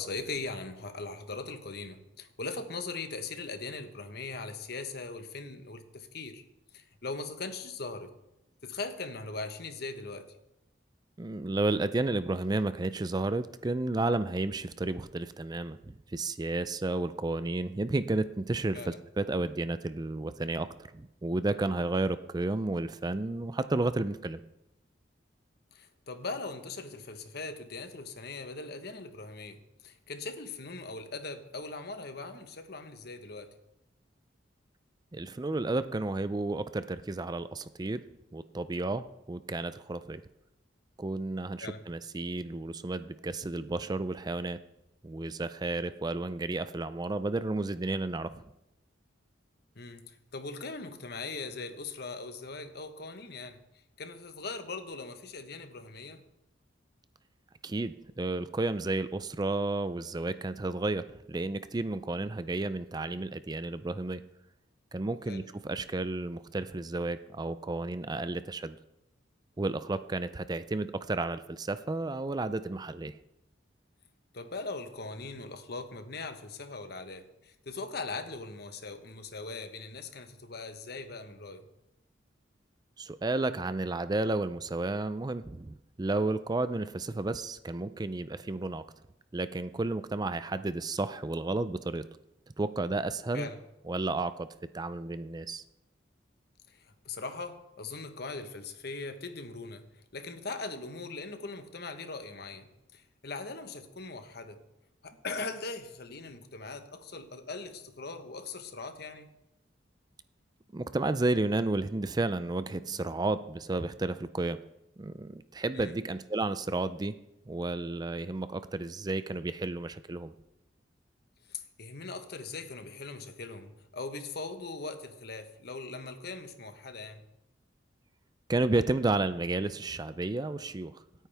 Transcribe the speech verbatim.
وثائقي عن الحضارات القديمة، ولفت نظري تأثير الأديان الإبراهيمية على السياسة والفن والتفكير. لو ما كانش ظهرت، تتخيل كان هنبقى عايشين إزاي دلوقتي؟ مم، لو الأديان الإبراهيمية ما كانتش ظهرت كان العالم هيمشي في طريق مختلف تماما في السياسة والقوانين. يمكن كانت تنتشر الفلسفات أو الديانات الوثنية أكتر، وده كان هيغير القيم والفن وحتى اللغات اللي بنتكلمها. طب بقى لو انتشرت الفلسفات والديانات الوثنية بدل الأديان الإبراهيمية، كان شكل الفنون أو الأدب أو العمارة هيبقى عامل شكله عامل إزاي دلوقتي؟ الفنون والأدب كانوا هيبقوا أكتر تركيز على الأساطير والطبيعة والكائنات الخرافية. كنا هنشوف فعلا. تماثيل ورسومات بتجسد البشر والحيوانات، وزخارف وألوان جريئة في العمارة بدل الرموز الدينية اللي نعرفها. مم. طب والقيم المجتمعية زي الأسرة أو الزواج أو القوانين يعني كانت هتتغير برضه لو مفيش أديان إبراهيمية؟ أكيد القيم زي الأسرة والزواج كانت هتتغير، لأن كتير من قوانينها جاية من تعاليم الأديان الإبراهيمية. كان ممكن حلو. نشوف أشكال مختلفة للزواج أو قوانين أقل تشدد، والأخلاق كانت هتعتمد أكتر على الفلسفة أو العادات المحلية. طب بقى لو القوانين والأخلاق مبنية على الفلسفة والعادات، تتوقع العدل والمساواة والمساواة بين الناس كانت هتبقى إزاي بقى من رأيك؟ سؤالك عن العدالة والمساواة مهم. لو القواعد من الفلسفة بس كان ممكن يبقى فيه مرونة أكتر، لكن كل مجتمع هيحدد الصح والغلط بطريقته. تتوقع ده أسهل فعلا. ولا أعقد في التعامل بين الناس؟ بصراحة أظن القواعد الفلسفية بتدي مرونة، لكن بتعقد الأمور لأن كل مجتمع ليه رأي معين. العدالة مش هتكون موحدة. هل ده يخلينا المجتمعات أكثر أقل استقرار وأكثر صراعات يعني؟ مجتمعات زي اليونان والهند فعلا واجهت صراعات بسبب اختلاف القيم. م، تحب مم. أديك أمثلة عن الصراعات دي ولا يهمك أكتر إزاي كانوا بيحلوا مشاكلهم؟ يهمنا أكتر إزاي كانوا بيحلوا مشاكلهم أو بيتفاوضوا وقت الخلاف لو لما القيم مش موحدة يعني. كانوا بيعتمدوا على المجالس الشعبية والشيوخ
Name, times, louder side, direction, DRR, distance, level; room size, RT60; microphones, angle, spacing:
voice 1, 0.0-6.4 6.7-8.1 8.6-10.3 18.7-19.0 25.7-33.5 41.6-41.8 49.7-53.6 54.0-56.2 65.3-65.5 74.3-81.7 93.3-93.6 96.7-104.6 105.0-109.3 115.7-115.9 121.5-127.2, left 3 dB, 55° left, 8 dB, 1.2 m, -40 dB
voice 2, 11.2-20.7 20.9-24.4 35.1-38.0 38.3-40.2 41.0-44.6 45.0-48.4 57.6-64.2 64.9-68.8 69.6-73.1 83.0-88.8 89.3-92.0 92.6-93.5 93.9-94.5 94.7-95.6 110.7-114.6 115.0-117.1 117.5-120.3 128.5-130.9, right 2 dB, 20° right, 12 dB, 0.4 m, -32 dB
26.0 x 9.2 x 3.5 m, 0.90 s
head